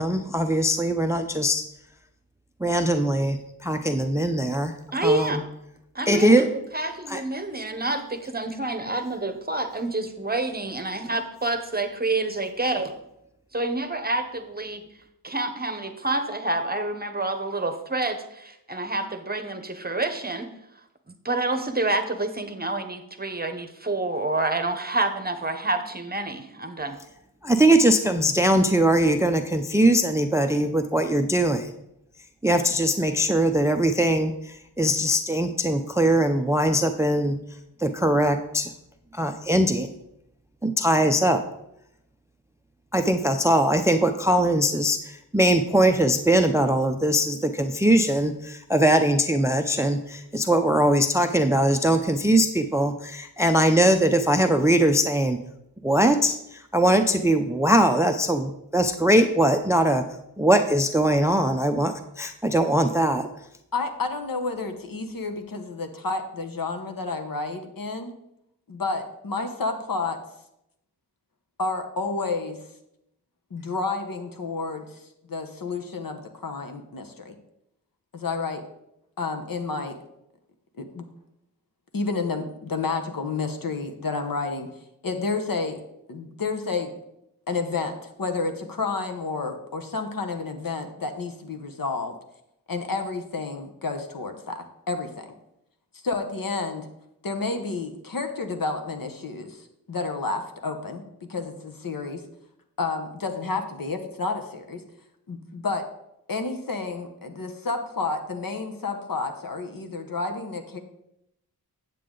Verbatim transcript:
Obviously, we're not just randomly packing them in there. I um, am. I'm it is packing I, them in there, not because I'm trying to add another plot. I'm just writing, and I have plots that I create as I go. So I never actively count how many plots I have. I remember all the little threads, and I have to bring them to fruition. But I don't sit there actively thinking, oh, I need three, or I need four, or I don't have enough, or I have too many. I'm done. I think it just comes down to, are you going to confuse anybody with what you're doing? You have to just make sure that everything is distinct and clear and winds up in the correct uh, ending and ties up. I think that's all. I think what Collins's main point has been about all of this is the confusion of adding too much, and it's what we're always talking about, is don't confuse people. And I know that if I have a reader saying, what? I want it to be, wow, that's a that's great, what, not a what is going on. I want I don't want that. I, I don't know whether it's easier because of the type, the genre that I write in, but my subplots are always driving towards the solution of the crime mystery. As I write um, in my, even in the, the magical mystery that I'm writing, it, there's a there's a an event, whether it's a crime or or some kind of an event that needs to be resolved, and everything goes towards that, everything. So at the end, there may be character development issues that are left open because it's a series. Um, doesn't have to be if it's not a series, but anything, the subplot, the main subplots are either driving the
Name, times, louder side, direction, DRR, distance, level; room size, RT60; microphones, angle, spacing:
voice 1, 0.0-1.6 2.6-4.7 5.0-5.4 6.1-6.5 7.1-7.2 27.4-31.7 32.4-37.4 37.8-38.7 39.1-39.9 40.6-41.4 42.9-55.4 55.8-60.0 60.4-63.3, right 1 dB, 10° right, 7 dB, 0.5 m, -21 dB
voice 2, 4.9-5.4 5.9-12.9 13.5-14.8 15.2-20.5 21.1-27.0, right 2 dB, 25° right, 7 dB, 0.9 m, -28 dB
voice 3, 63.7-68.1 68.7-70.2 71.6-72.6 73.5-74.9 75.3-77.3 78.1-78.6 79.2-80.0 80.8-81.0 81.9-84.7 85.0-85.8 86.1-86.9 87.5-92.1 92.7-95.2 96.0-96.9 97.2-102.2 102.8-104.8 105.3-105.9 106.3-110.8, left 3 dB, 60° left, 6 dB, 1.1 m, -30 dB
9.3 x 7.6 x 3.8 m, 0.82 s
wide cardioid pair, 90°, 38 cm